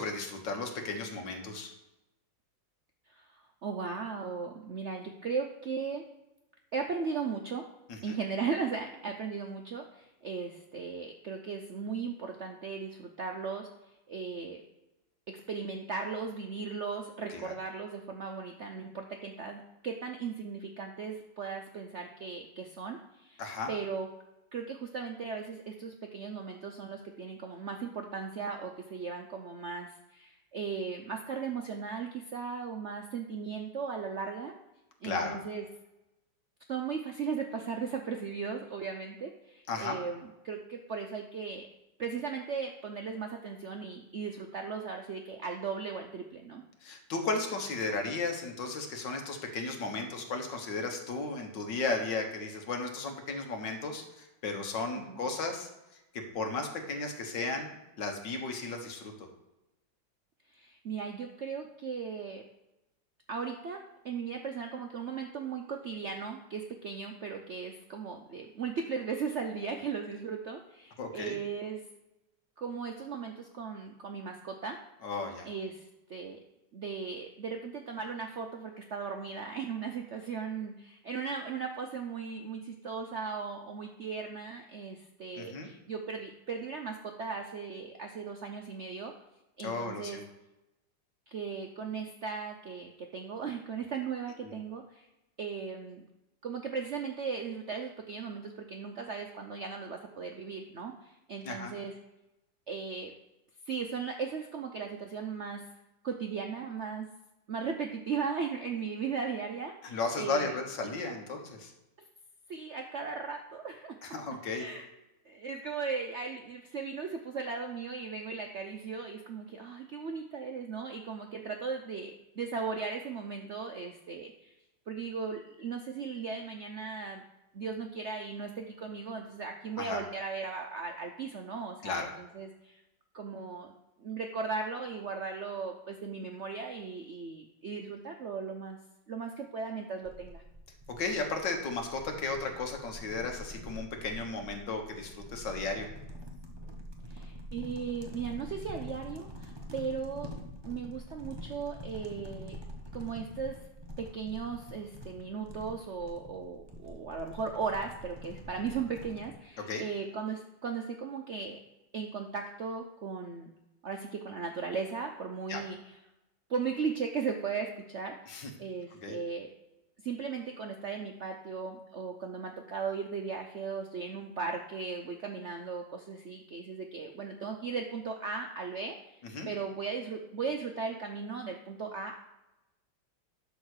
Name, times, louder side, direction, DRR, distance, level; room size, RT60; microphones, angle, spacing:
voice 1, 0.0-1.7 7.9-8.2 17.3-17.5 23.4-23.7 35.0-35.4 39.7-40.0 46.8-55.7 56.1-59.3 71.0-71.4 75.0-75.5 85.4-85.7 89.6-90.2 94.4-94.6 101.4-101.7 109.8-111.7 114.0-114.7 129.8-130.0 131.8-132.1 141.0-145.9 159.7-159.8 165.5-165.6 168.3-168.5 168.9-169.2 179.3-179.5, left 3 dB, 70° left, 4 dB, 2.0 m, -35 dB
voice 2, 3.1-6.0 6.7-7.6 8.0-14.6 15.3-23.4 23.7-24.1 24.5-34.5 35.0-35.7 36.7-41.7 42.0-46.6 55.0-55.2 60.5-62.4 63.3-71.8 72.6-74.8 75.4-76.4 76.7-89.1 89.6-90.2 91.3-95.1 95.4-96.0 96.4-101.9 102.7-103.1 103.7-105.6 106.0-107.1 107.5-110.6 112.5-114.0 114.5-114.9 115.2-124.5 124.9-127.2 127.5-132.8 133.1-133.7 134.0-138.8 139.1-140.4 147.1-150.3 150.6-152.6 152.9-153.6 154.0-161.6 161.9-163.5 163.8-166.0 166.5-169.5 170.0-179.2 179.5-182.1, right 5 dB, 65° right, 4 dB, 0.7 m, -37 dB
sound 1, 140.0-159.4, equal, 15° right, 1.0 m, -46 dB
12.0 x 4.1 x 6.5 m, 0.95 s
omnidirectional pair, 2.0 m